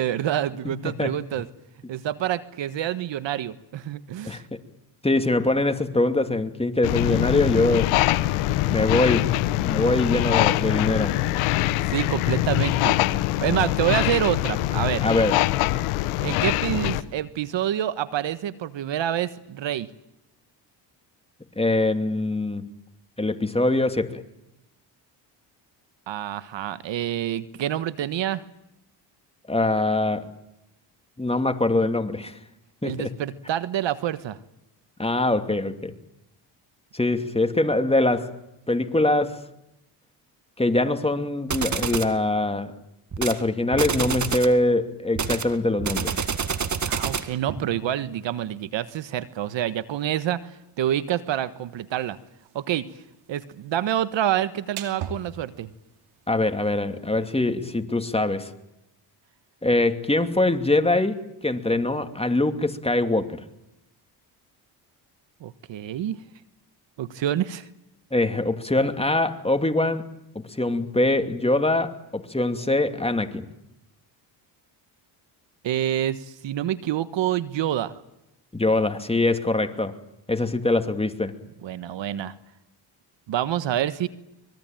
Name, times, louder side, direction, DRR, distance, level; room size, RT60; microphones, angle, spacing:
voice 1, 0.0-1.5 1.9-4.4 11.9-13.0 13.4-15.0 16.2-19.9 26.1-28.4 32.8-34.4 46.9-52.2 52.5-52.9 53.3-55.7 65.4-66.2 67.0-67.7 75.6-77.9 81.6-82.3 83.3-84.1, right 11 dB, 65° right, 14 dB, 1.4 m, -27 dB
voice 2, 0.6-1.1 4.2-4.4 5.0-7.9 8.7-9.4 9.6-11.2 15.0-15.4 21.6-22.6 23.2-24.2 29.5-30.3 31.2-32.4 32.8-33.1 35.0-35.9 36.9-38.3 38.7-39.4 40.6-42.7 43.2-46.1 56.3-58.5 59.6-63.4 68.1-70.1 70.3-73.5 78.5-80.0 80.3-81.3, left 2 dB, 10° left, 7 dB, 2.6 m, -23 dB
sound 1, 6.8-17.0, left 16 dB, 85° left, 1.2 m, -23 dB
sound 2, 41.5-42.2 43.1-43.4 43.7-44.6 45.2-47.4, right 6 dB, 35° right, 2.0 m, -27 dB
sound 3, 46.6-57.8, right 8 dB, 85° right, 2.7 m, -44 dB
24.5 x 22.0 x 9.0 m, 0.88 s
supercardioid pair, 70°, 48 cm